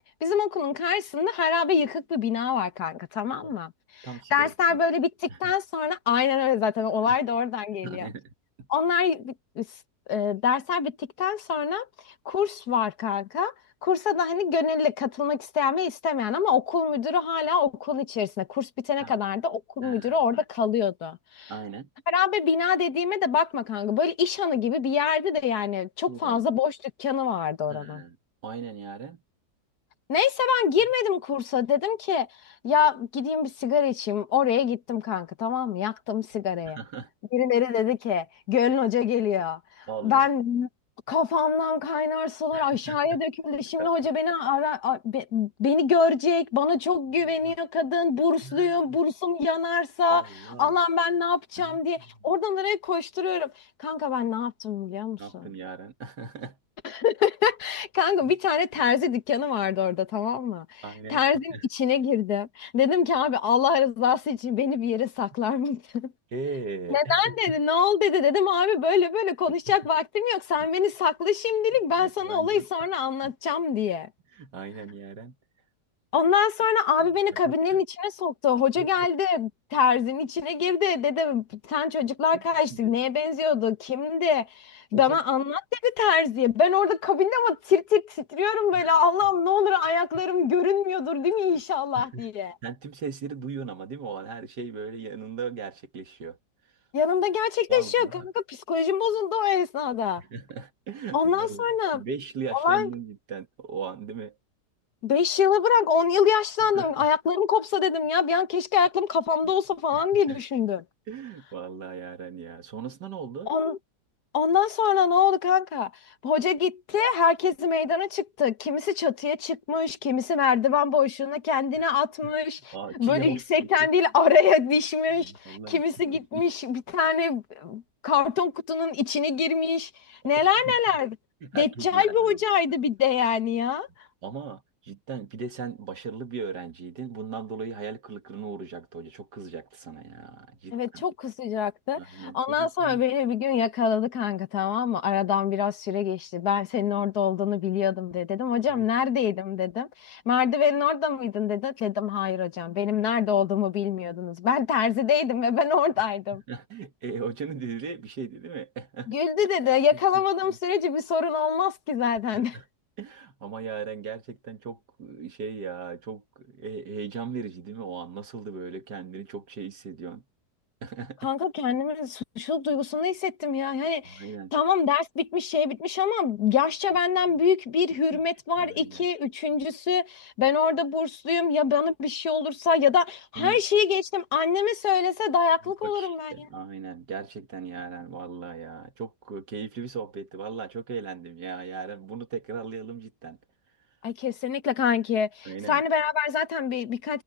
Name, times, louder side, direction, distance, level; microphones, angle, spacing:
voice 1, 0.2-3.7 4.0-8.1 8.7-9.7 10.1-11.9 12.3-13.5 13.8-21.5 22.1-28.0 30.1-32.3 32.6-36.8 37.3-39.6 40.0-40.7 41.1-50.3 50.6-53.5 53.8-55.5 56.8-60.7 61.1-66.1 66.9-74.1 76.1-92.5 96.9-100.2 101.1-102.0 102.5-102.9 105.0-110.8 113.5-113.8 114.3-115.9 116.2-122.7 123.0-129.9 130.2-131.2 131.5-133.9 140.7-156.4 159.1-162.6 171.2-174.3 174.5-186.3 194.0-197.2, left 7 dB, 75° left, 1.6 m, -24 dB
voice 2, 4.0-4.8 5.3-5.5 7.1-7.2 7.8-8.3 8.6-8.7 19.0-19.2 19.8-20.2 21.5-21.9 26.1-26.4 27.7-28.2 28.4-29.2 36.6-37.1 39.9-40.3 42.5-43.2 43.8-43.9 47.2-47.5 48.4-49.0 50.1-50.7 51.6-51.8 55.2-56.6 58.2-58.3 60.8-61.2 61.5-61.6 66.3-67.6 69.5-69.7 70.6-70.7 72.0-72.7 73.2-73.3 74.3-75.4 77.4-77.5 78.8-78.9 82.3-82.4 82.7-82.9 84.9-85.2 88.7-88.9 92.0-92.3 92.6-96.4 97.7-98.2 100.2-101.7 101.9-104.4 106.7-107.1 109.9-110.4 111.1-113.5 122.2-122.3 122.7-123.4 123.8-123.9 125.2-125.8 126.3-126.5 130.4-130.8 131.4-132.4 134.2-141.0 142.0-143.0 148.7-148.9 156.5-159.2 160.5-160.6 162.3-162.6 163.0-170.2 170.8-171.3 174.1-174.5 178.1-178.2 178.6-179.1 183.4-183.6 185.8-193.4 195.4-195.8, right 5 dB, 85° right, 2.5 m, -37 dB
omnidirectional pair, 1.8 m